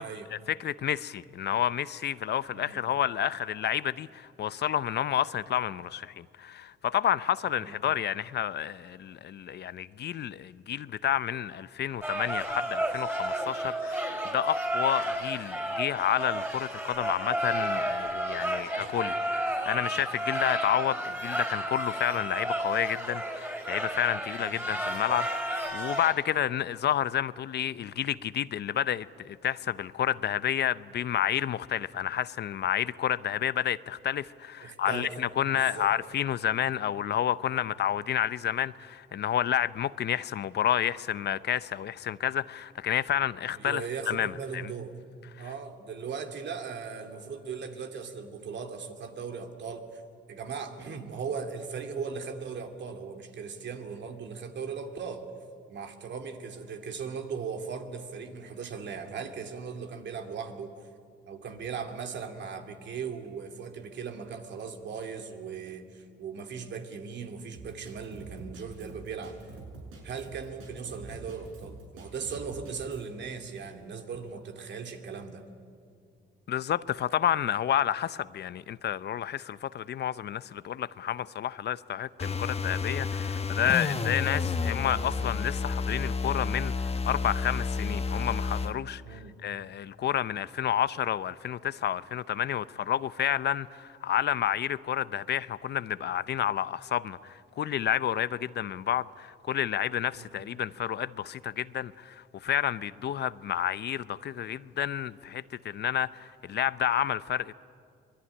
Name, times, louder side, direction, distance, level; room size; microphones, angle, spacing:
voice 1, 0.0-44.7 45.4-45.5 76.5-107.5, left 10 dB, 60° left, 0.7 m, -30 dB
sound 1, 12.0-26.1, right 1 dB, 10° right, 4.6 m, -32 dB
voice 2, 24.4-24.7 34.6-35.1 35.4-35.9 43.6-45.0 45.4-50.0 50.3-55.2 55.7-60.7 61.3-69.4 70.0-75.4 89.0-89.3 100.2-100.4, right 6 dB, 65° right, 2.6 m, -38 dB
Drum kit, 67.5-73.1, right 3 dB, 85° right, 6.7 m, -46 dB
sound 2, 82.2-88.8, left 4 dB, 30° left, 1.4 m, -30 dB
24.5 x 21.0 x 10.0 m
cardioid pair, 90°, 20 cm